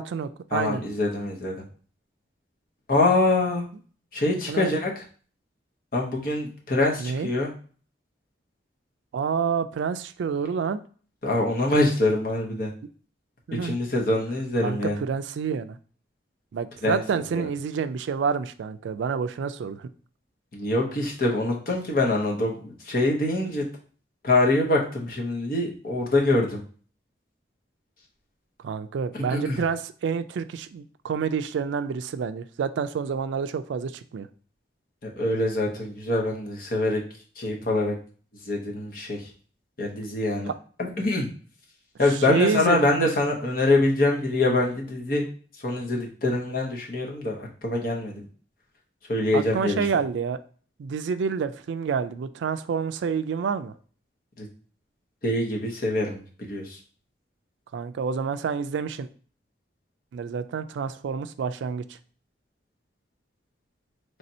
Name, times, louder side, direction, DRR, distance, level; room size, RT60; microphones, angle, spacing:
voice 1, 0.0-0.8 4.5-4.7 7.0-7.3 9.1-10.8 13.5-13.8 14.6-15.8 16.5-19.8 28.6-34.3 42.3-43.1 49.3-50.4 50.8-53.7 57.7-59.1 60.1-61.8, right 6 dB, 85° right, 11 dB, 0.3 m, -28 dB
voice 2, 0.5-1.6 2.9-3.7 4.1-5.0 5.9-7.5 11.2-12.7 13.6-15.0 16.8-17.4 20.5-23.6 24.2-26.6 29.1-29.6 35.0-37.0 37.4-38.0 38.5-39.3 39.8-40.5 40.8-41.3 42.0-45.2 45.6-48.3 49.1-49.8 54.4-54.5 55.2-56.8, left 2 dB, 50° left, -1 dB, 0.9 m, -24 dB
3.3 x 2.7 x 4.1 m, 0.43 s
head